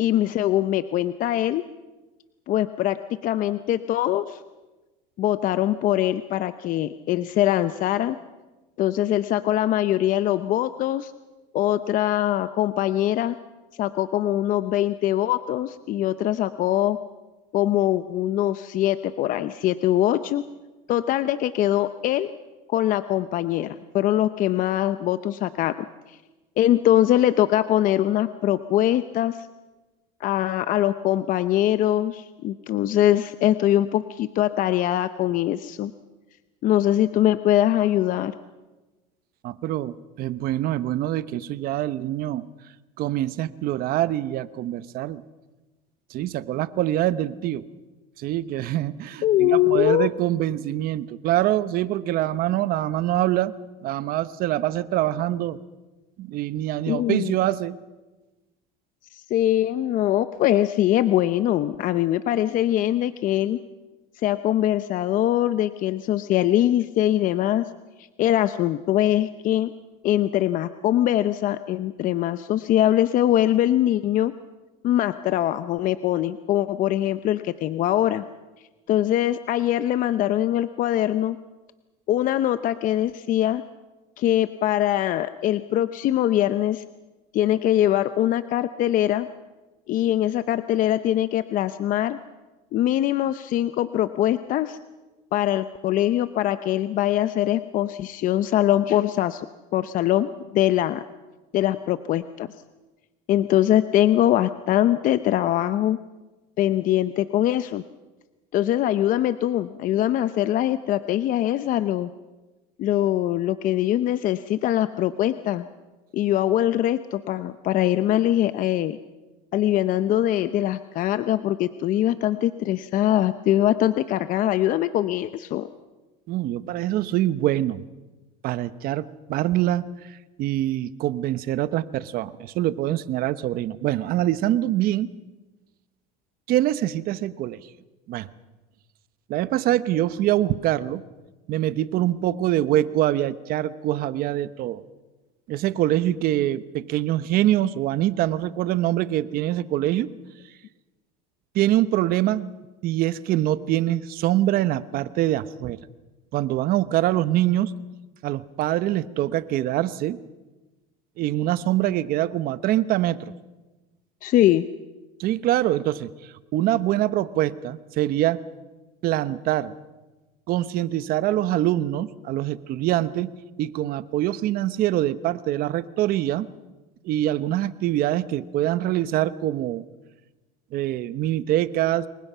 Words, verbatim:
Y según me cuenta él, pues prácticamente todos votaron por él para que él se lanzara. Entonces él sacó la mayoría de los votos, otra compañera sacó como unos veinte votos y otra sacó como unos siete por ahí, siete u ocho. Total de que quedó él con la compañera, fueron los que más votos sacaron. Entonces le toca poner unas propuestas a, a los compañeros, entonces estoy un poquito atareada con eso. No sé si tú me puedas ayudar. Ah, pero es bueno, es bueno de que eso ya el niño comience a explorar y a conversar. Sí, sacó las cualidades del tío, sí, que tenga poder de convencimiento. Claro, sí, porque la mamá no, la mamá no habla, la mamá se la pasa trabajando y ni, ni oficio hace. Sí, no, pues sí, es bueno. A mí me parece bien de que él sea conversador, de que él socialice y demás. El asunto es que entre más conversa, entre más sociable se vuelve el niño, más trabajo me pone, como por ejemplo el que tengo ahora. Entonces, ayer le mandaron en el cuaderno una nota que decía que para el próximo viernes tiene que llevar una cartelera y en esa cartelera tiene que plasmar mínimo cinco propuestas para el colegio para que él vaya a hacer exposición salón por, por salón de, la, de las propuestas. Entonces tengo bastante trabajo pendiente con eso. Entonces ayúdame tú, ayúdame a hacer las estrategias esas, lo, lo, lo que ellos necesitan, las propuestas, y yo hago el resto pa, para irme eh, alivianando de, de las cargas, porque estoy bastante estresada, estoy bastante cargada. Ayúdame con eso. No, yo para eso soy bueno, para echar parla y convencer a otras personas. Eso le puedo enseñar al sobrino. Bueno, analizando bien, ¿qué necesita ese colegio? Bueno, la vez pasada que yo fui a buscarlo, me metí por un poco de hueco, había charcos, había de todo. Ese colegio, y que Pequeños Genios, o Anita, no recuerdo el nombre que tiene ese colegio, tiene un problema y es que no tiene sombra en la parte de afuera. Cuando van a buscar a los niños, a los padres les toca quedarse en una sombra que queda como a treinta metros. Sí. Sí, claro. Entonces, una buena propuesta sería plantar, concientizar a los alumnos, a los estudiantes, y con apoyo financiero de parte de la rectoría y algunas actividades que puedan realizar como eh, minitecas,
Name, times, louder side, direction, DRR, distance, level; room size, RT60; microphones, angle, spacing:
voice 1, 0.0-1.6 2.5-3.0 3.2-4.4 5.2-8.2 8.8-11.1 11.5-13.3 13.8-17.0 17.5-20.4 20.9-22.3 22.7-25.7 26.1-26.2 26.6-29.5 30.2-35.9 36.6-38.3 49.2-50.1 56.9-57.4 59.1-63.6 64.2-67.7 68.0-69.7 70.0-74.3 74.8-78.2 78.9-81.4 82.1-83.6 84.2-86.8 87.3-89.3 89.9-92.2 92.7-94.8 95.3-99.5 99.7-100.3 100.5-101.0 101.5-102.5 103.3-106.0 106.6-107.8 108.5-112.1 112.8-115.7 116.1-119.0 119.5-125.7 164.2-164.6, left 12 dB, 45° left, 12 dB, 0.8 m, -22 dB
voice 2, 39.4-42.5 43.0-45.2 46.1-47.7 48.2-53.5 53.8-55.6 56.2-57.8 126.3-127.8 128.4-135.1 136.5-137.6 138.1-138.3 139.3-141.0 141.5-144.8 145.5-150.1 151.5-152.5 152.8-155.8 156.3-157.7 158.2-160.2 161.2-163.3 165.2-168.4 169.0-169.7 170.5-173.3 173.6-176.5 177.0-179.8 180.7-182.1, right 13 dB, 55° right, 15 dB, 1.1 m, -24 dB
27.5 x 22.5 x 5.7 m, 1.2 s
supercardioid pair, 120°, 19 cm